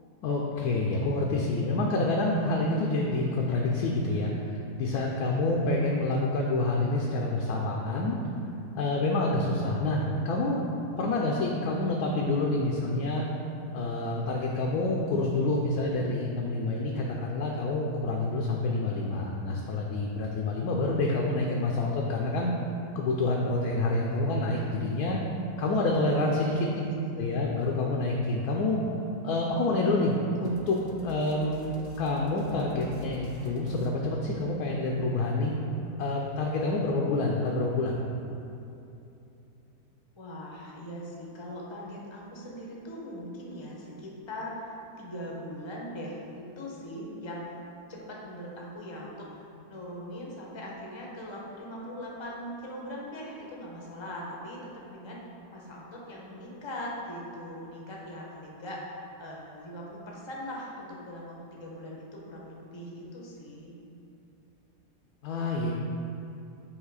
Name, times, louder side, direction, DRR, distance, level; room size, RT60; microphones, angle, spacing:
voice 1, 0.2-8.2 8.7-10.6 11.0-13.2 13.7-22.5 22.9-25.2 25.6-26.7 27.2-28.8 29.2-30.8 31.0-31.6 32.0-35.6 36.0-38.0 65.2-65.7, left 2 dB, 75° left, -2 dB, 1.1 m, -27 dB
voice 2, 9.2-10.1 26.5-27.5 40.2-44.7 45.0-47.5 47.9-49.4 49.7-55.2 55.5-63.7, equal, 25° left, -3 dB, 0.6 m, -41 dB
sound 1, 30.4-34.8, equal, 60° right, 0.6 m, -48 dB
7.3 x 3.0 x 4.7 m, 2.8 s
omnidirectional pair, 1.7 m